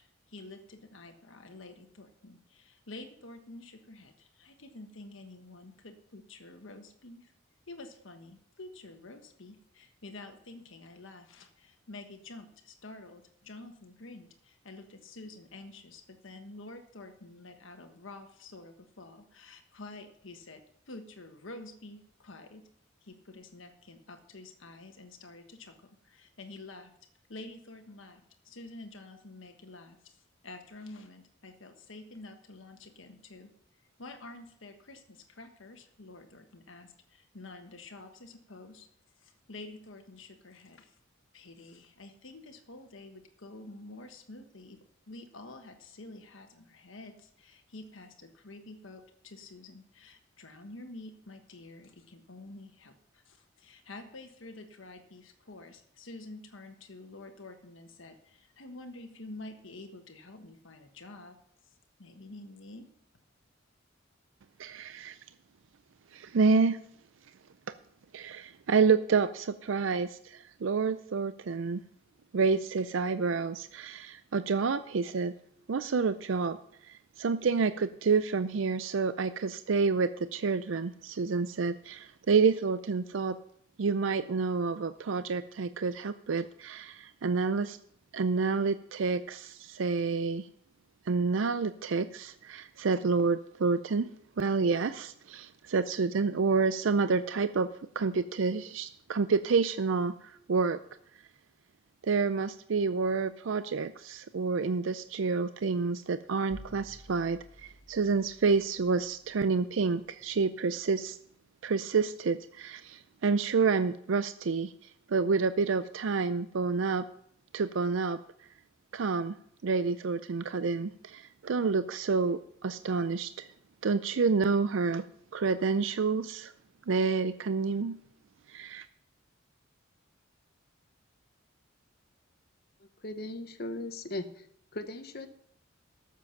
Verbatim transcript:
He lifted an eyebrow at Lady Thornton. Lady Thornton shook her head. I didn't think anyone could butcher roast beef. It was funny. Butcher roast beef? Without thinking, I laughed. Maggie jumped, startled. Jonathan grinned. I looked at Susan, anxious, but then Lord Thornton let out a rough sort of a fall. Quiet, he said. Butcher roast beef, quiet. He put his napkin up to his eyes and started to chuckle. Then he laughed. Lady Thornton laughed. Susan and Jonathan and Maggie laughed. After a moment, I felt safe enough to launch again, too. Why aren't there Christmas crackers? Lord Thornton asked. None in the shops, I suppose. Lady Thornton shook her head. Pity. I think this whole day would go more smoothly if we all had silly hats on our heads. He passed a gravy boat to Susan. Drown your meat, my dear. It can only help. Halfway through the dried beef course, Susan turned to Lord Thornton and said, I wonder if you might be able to help me find a job. Maybe Nini? 네. I looked up, surprised. Lord Thornton raised his eyebrows. A job, he said. What sort of job? Something I could do from here so I could stay with the children, Susan said. Lady Thornton thought you might know of a project I could help with. Analyst, analytics, say... Analytics, said Lord Thornton. Well, yes, said Susan, or some other type of computa- computational work. There must be war projects or industrial things that aren't classified. Susan's face was turning pink. She persist, persisted. I'm sure I'm rusty, but with a bit of time bone up to bone up. Come, Lady Thornton cut in. Don't look so astonished. Don't you know her credentials? 네, 리카님. Credentials, eh, credential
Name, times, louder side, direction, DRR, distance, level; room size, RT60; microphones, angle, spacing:
voice 1, 0.0-7.3 7.7-22.6 23.0-26.9 27.3-33.5 34.0-38.9 39.2-40.9 41.3-61.4 62.0-62.9, left 2 dB, 75° left, 5 dB, 1.4 m, -48 dB
voice 2, 64.6-65.2 66.1-66.8 68.1-71.8 72.3-75.3 75.7-76.6 76.9-83.4 83.8-87.8 88.1-90.5 91.1-94.1 94.4-97.7 98.0-100.1 100.5-100.8 102.0-111.2 111.6-114.7 115.1-117.0 117.5-118.2 118.9-119.4 119.6-123.5 123.8-125.0 125.3-126.5 126.9-128.0 128.5-128.8, right 4 dB, 75° right, 12 dB, 0.5 m, -28 dB
sound 1, 106.5-110.3, equal, 30° left, 2.7 m, -53 dB
voice 3, 133.0-134.5 134.7-135.3, left 2 dB, 50° left, 9 dB, 1.0 m, -38 dB
12.5 x 7.4 x 5.9 m, 0.68 s
head